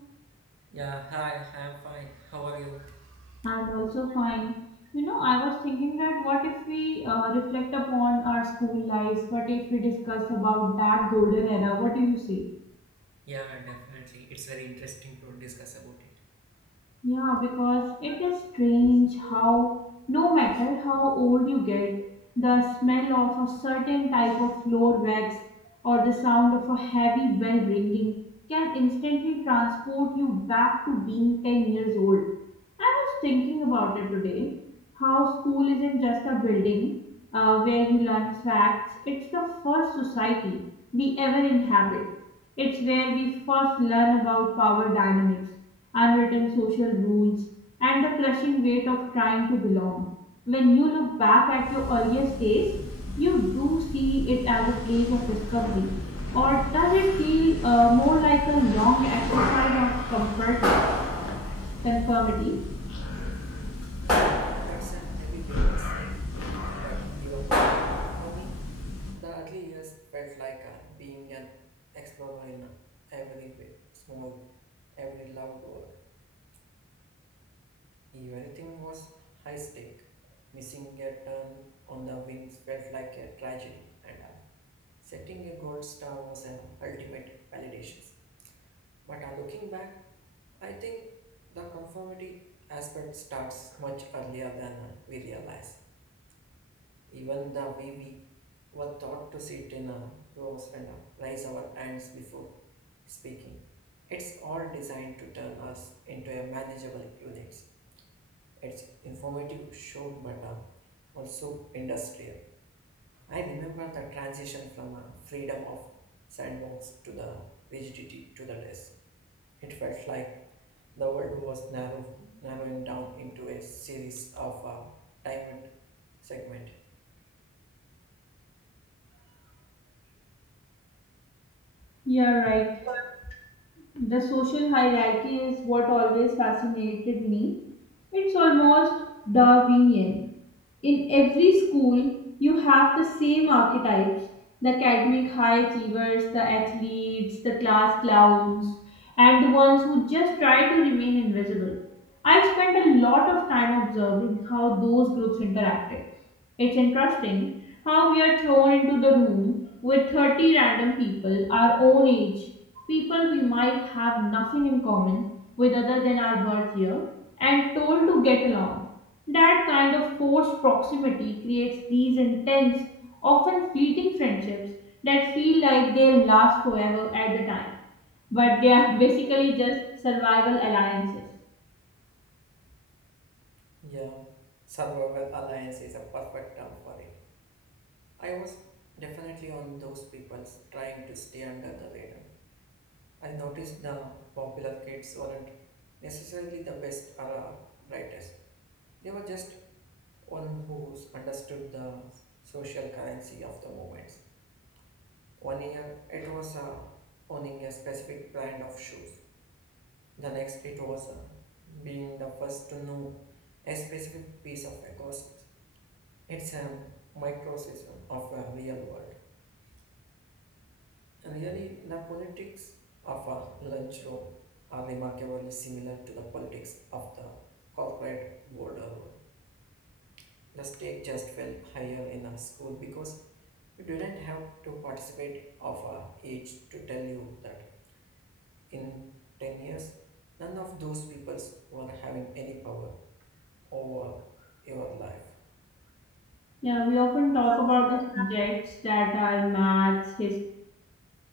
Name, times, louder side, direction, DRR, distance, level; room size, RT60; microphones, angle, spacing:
voice 1, 0.7-3.4 4.1-4.2 13.3-16.1 17.7-17.9 18.8-18.9 19.2-19.5 20.1-20.2 24.3-24.4 49.5-49.6 64.6-66.2 66.8-67.7 68.2-68.5 69.2-71.5 71.9-72.7 73.1-73.7 74.1-74.4 75.0-75.9 78.1-79.1 79.4-79.9 80.5-84.4 85.1-87.2 87.5-88.0 89.0-89.9 90.6-91.1 91.5-92.4 92.7-95.7 97.1-98.2 98.7-102.5 103.1-103.6 104.1-107.6 108.6-110.6 111.1-112.4 113.3-115.8 116.3-118.9 119.6-120.3 121.0-124.9 125.2-125.6 126.2-126.7 132.8-133.0 179.3-179.4 183.8-184.3 184.7-187.1 188.2-188.6 189.0-192.3 193.2-195.4 196.0-198.3 199.0-199.5 200.3-202.1 202.5-204.1 205.4-206.9 207.3-209.1 210.2-211.4 211.7-213.2 213.6-215.3 216.3-219.1 221.2-222.7 223.0-224.3 224.7-227.4 227.7-229.2 230.5-233.2 233.8-237.6 238.7-239.1 239.4-239.9 240.4-243.0 243.7-244.2 244.6-245.2 247.4-248.0, right 3 dB, 65° right, 4 dB, 0.4 m, -39 dB
voice 2, 3.4-4.6 4.9-12.4 17.0-19.7 20.1-22.0 22.4-25.3 25.8-28.2 28.5-32.2 32.8-34.5 35.0-36.9 37.3-38.8 39.1-40.6 40.9-42.0 42.6-45.4 45.9-47.4 47.8-50.1 50.5-52.7 53.2-55.9 56.3-60.8 61.8-62.6 132.1-132.7 134.0-137.5 138.1-139.0 139.3-140.2 140.8-142.1 142.4-144.1 144.6-148.7 149.2-151.8 152.2-156.0 156.6-157.5 157.9-162.4 162.9-165.3 165.6-167.0 167.4-168.8 169.3-172.8 173.2-174.7 175.0-177.7 178.3-179.8 180.0-181.2 246.6-250.4, left 1 dB, 30° left, 0 dB, 0.4 m, -23 dB
sound 1, 51.5-69.3, left 1 dB, 85° left, 0.5 m, -32 dB
sound 2, 60.6-61.7 64.1-65.1 67.5-68.4, left 1 dB, 5° left, 0.9 m, -26 dB
2.7 x 2.6 x 2.4 m, 0.82 s
head